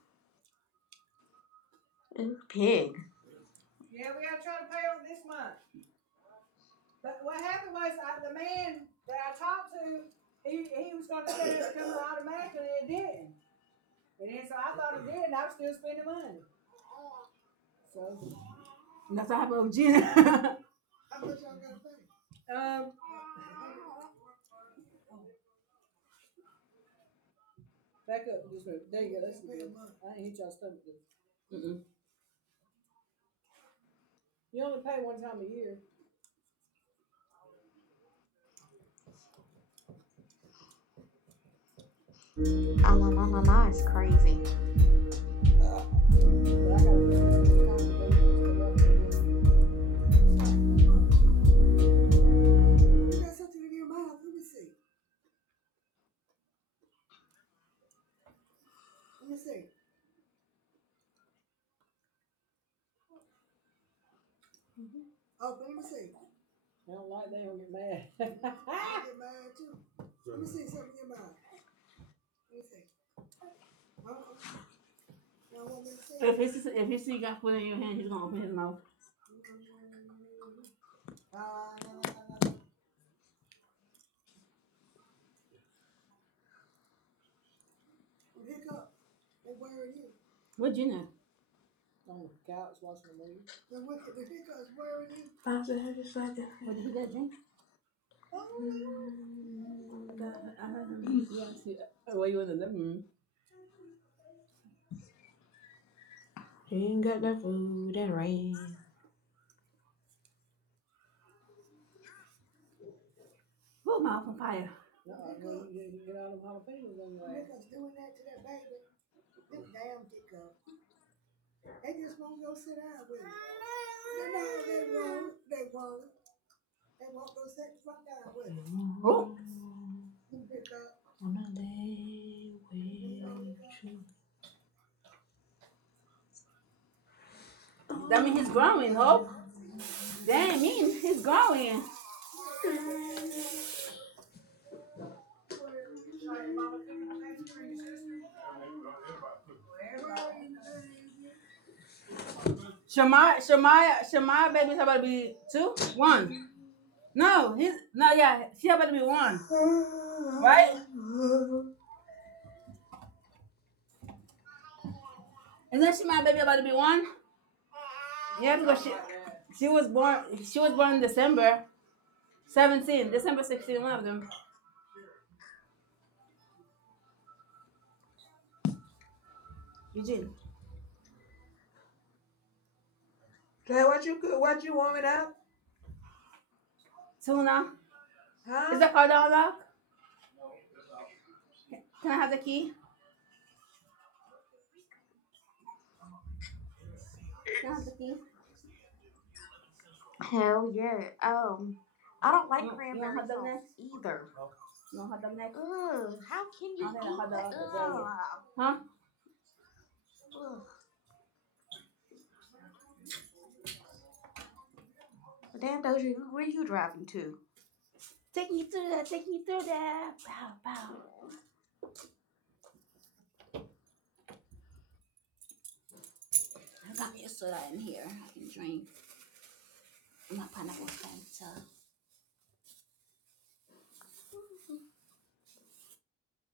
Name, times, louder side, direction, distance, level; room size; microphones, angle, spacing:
voice 1, 2.1-3.0 40.5-40.7 42.8-44.4 64.8-65.0 74.4-74.6 93.5-93.6 101.0-101.6 106.1-106.5 108.5-108.7 112.0-112.2 117.3-117.4 175.4-175.6 178.6-178.7 196.4-196.5 197.5-197.6 199.4-199.5 200.2-201.7 202.2-203.5 203.8-204.3 205.5-208.4 210.3-210.6 215.6-217.3 220.9-221.4 230.7-230.9 234.3-234.8, left 8 dB, 70° left, 0.8 m, -33 dB
voice 2, 3.9-5.6 7.0-10.0 10.4-13.3 14.2-16.4 16.9-17.2 17.9-18.5 19.1-20.6 21.1-21.9 22.5-24.1 24.5-24.7 25.1-25.2 28.1-30.8 31.5-31.8 34.5-35.8 45.6-45.8 46.3-49.2 50.4-51.3 53.1-54.7 59.2-59.6 65.4-66.1 66.9-69.8 70.3-71.3 72.5-72.6 73.4-73.5 74.0-74.3 75.5-78.7 79.3-80.5 81.3-82.0 88.4-88.8 89.5-90.1 90.6-91.0 92.1-93.4 93.7-95.3 96.6-97.3 98.3-99.1 100.2-103.0 113.9-114.8 115.1-118.8 119.5-120.0 120.3-120.5 121.8-126.0 127.0-128.5 129.0-129.3 130.3-130.9 133.0-133.7 137.9-139.3 139.7-144.1 144.7-145.1 145.6-148.0 148.3-149.4 149.7-151.4 152.1-152.5 153.0-156.3 157.1-159.4 160.4-160.8 162.2-162.7 164.5-164.6 164.8-165.2 165.7-167.2 167.7-171.6 172.5-174.4 174.9-175.1 179.9-180.3 187.0-187.7 188.7-189.6 190.4-190.6 190.9-191.1 192.0-192.7 196.0-196.2 197.6-198.2 202.6-203.6 204.4-204.5 204.9-205.5 206.8-208.0 208.6-208.8 211.7-211.8 213.1-213.2 213.6-213.8 214.4-214.5 218.3-220.9 222.0-222.1 223.5-223.6 226.8-228.8 230.3-231.6, right 8 dB, 70° right, 0.7 m, -31 dB
sound 1, 42.4-53.2, equal, 55° right, 1.5 m, -21 dB
voice 3, 95.4-96.8 98.6-100.9 103.8-103.9 104.3-104.4 106.7-108.8 112.8-112.9 121.6-121.8 122.0-122.1 128.5-130.1 131.2-134.0 137.2-137.5 137.9-139.1 139.6-141.0 142.6-144.1 145.0-145.2 145.5-145.6 145.8-148.2 148.6-148.9 149.1-149.2 150.2-150.3 152.1-152.5 155.8-156.4 156.7-156.9 159.2-160.8 161.1-161.7 183.7-185.3 188.5-188.8, left 4 dB, 35° left, 1.3 m, -34 dB
6.3 x 2.6 x 2.3 m
hypercardioid pair, 45°, 30 cm